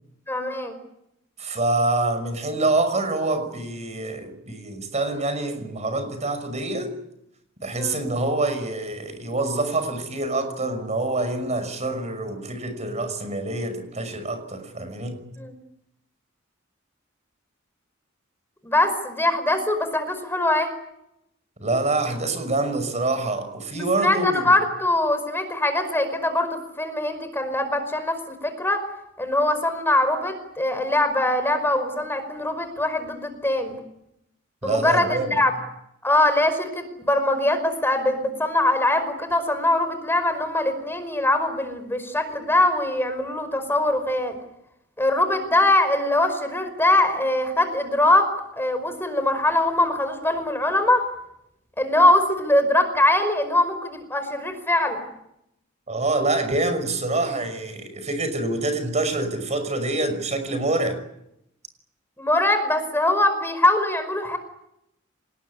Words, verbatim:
فاهماك. فمن حين لآخر هو بي بيستخدم يعني المهارات بتاعته ديت، بحيث ان امم. هو ي- يوظفها في الخير اكتر، ان هو يمنع الشر وفكرة الرأسمالية تنتشر اكتر، فاهماني؟ بس دي احداثه، بس احداثه حلوه اهي. لا لا، احداثه جامدة الصراحة. وفي وسمعت برضه. انا برضو، سمعت حاجات زي كده برضو في فيلم هندي كان لباتشان نفس الفكرة، ان هو صنع روبوت، آه، لعبة لعبة وصنع اتنين روبوت واحد ضد التاني لا لا، بمجرد جامد. اللعب. اه، اللي هي شركة برمجيات بس بت- بتصنع العاب وكده، وصنعوا روبوت لعبة ان هما الاتنين يلعبوا بال- بالشكل ده ويعملوا له تصور وخيال. الروبوت ده اللي هو الشرير ده آه، خد ادراك، آه، وصل لمرحلة هما ما خدوش بالهم العلماء، ان هو وصل لادراك عالي ان هو ممكن يبقى شرير فعلا. اه لا، جامد الصراحة. يعني فكرة الروبوتات انتشرت الفترة ديت بشكل مرعب. مرعب، بس هو بيحاولوا يعملوا حاجة.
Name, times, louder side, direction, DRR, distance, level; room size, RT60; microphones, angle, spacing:
voice 1, 0.3-0.8 7.8-8.0 15.3-15.5 18.6-20.7 24.0-28.8 29.2-33.8 34.6-35.5 36.0-44.4 45.0-51.0 51.8-55.0 62.2-64.4, left 1 dB, 10° left, 9 dB, 5.2 m, -22 dB
voice 2, 1.4-6.9 7.6-15.2 21.6-24.5 34.6-35.4 55.9-61.0, right 2 dB, 35° right, 10 dB, 6.0 m, -26 dB
26.5 x 20.5 x 9.9 m, 0.81 s
head